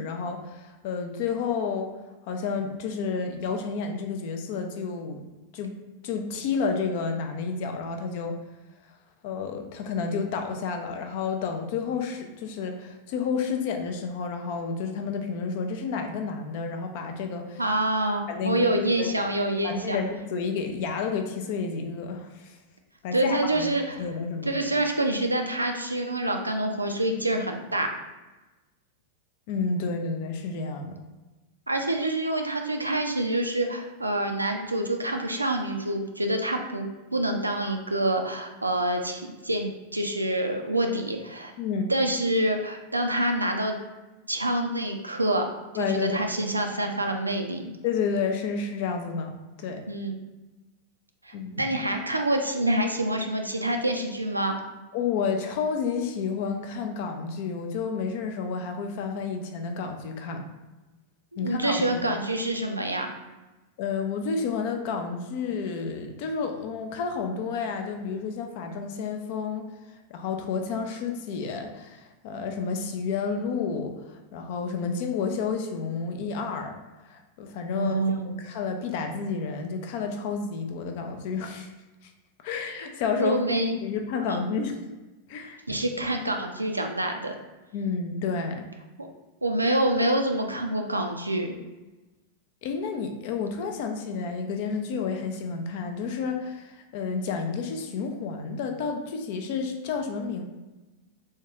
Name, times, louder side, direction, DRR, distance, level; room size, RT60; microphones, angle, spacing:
voice 1, 0.0-1.9 2.2-5.2 5.5-5.7 6.0-8.4 9.2-17.6 18.3-18.7 19.0-19.1 19.6-22.6 23.0-23.7 24.0-24.5 29.5-30.9 41.6-41.8 45.7-46.5 47.8-49.8 51.3-51.7 54.9-60.5 61.4-62.0 63.8-69.7 70.1-76.8 77.1-78.0 78.2-81.7 82.4-83.4 83.8-84.8 85.3-85.6 87.7-88.7 92.6-100.4, left 5 dB, 50° left, 5 dB, 0.4 m, -30 dB
voice 2, 17.6-20.0 23.1-24.0 24.4-27.9 31.7-41.5 41.9-43.8 44.3-45.5 45.8-47.7 49.9-50.1 51.2-54.6 61.4-63.1 77.8-78.4 83.2-83.8 85.7-87.3 89.4-91.5, right 1 dB, 85° right, 3 dB, 0.3 m, -26 dB
3.5 x 2.2 x 3.0 m, 1.1 s
figure-of-eight pair, 90°, 0 cm